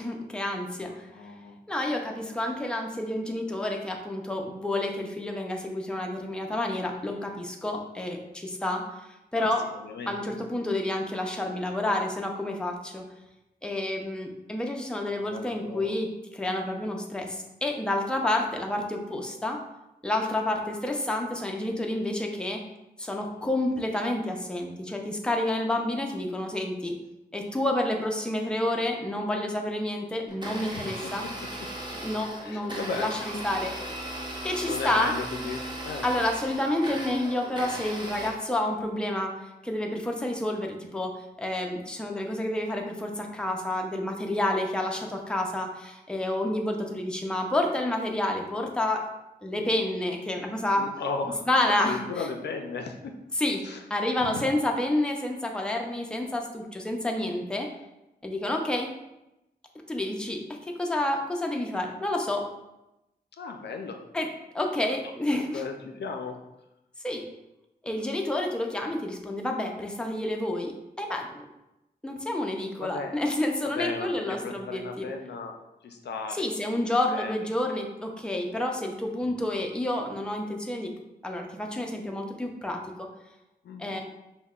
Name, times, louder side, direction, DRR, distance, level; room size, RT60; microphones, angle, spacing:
voice 1, 0.0-1.1 1.7-8.8 9.3-9.6 10.1-13.0 13.6-19.6 20.0-22.7 23.0-27.0 27.3-31.2 31.9-33.7 34.4-35.1 36.0-39.3 39.6-49.1 49.4-50.8 51.5-52.1 53.4-53.6 53.9-57.7 58.2-58.9 59.9-62.5 64.1-64.3 64.5-65.6 67.0-67.2 67.8-70.7 71.0-71.4 72.0-75.1 76.4-80.9 81.2-83.1 83.8-84.0, left 1 dB, 5° left, 2 dB, 0.4 m, -29 dB
voice 2, 0.8-1.6 9.4-10.4 15.3-16.0 30.7-31.3 32.4-33.1 34.6-36.1 50.8-53.1 53.6-53.8 54.2-54.4 63.4-64.0 65.3-66.4 72.8-73.1 73.6-75.6 75.8-76.4 77.1-77.3 83.6-84.0, left 4 dB, 85° left, 4 dB, 0.4 m, -36 dB
Domestic sounds home sounds, 30.3-38.3, right 1 dB, 25° right, 0.7 m, -37 dB
5.4 x 2.1 x 2.3 m, 0.93 s
wide cardioid pair, 90°, 17 cm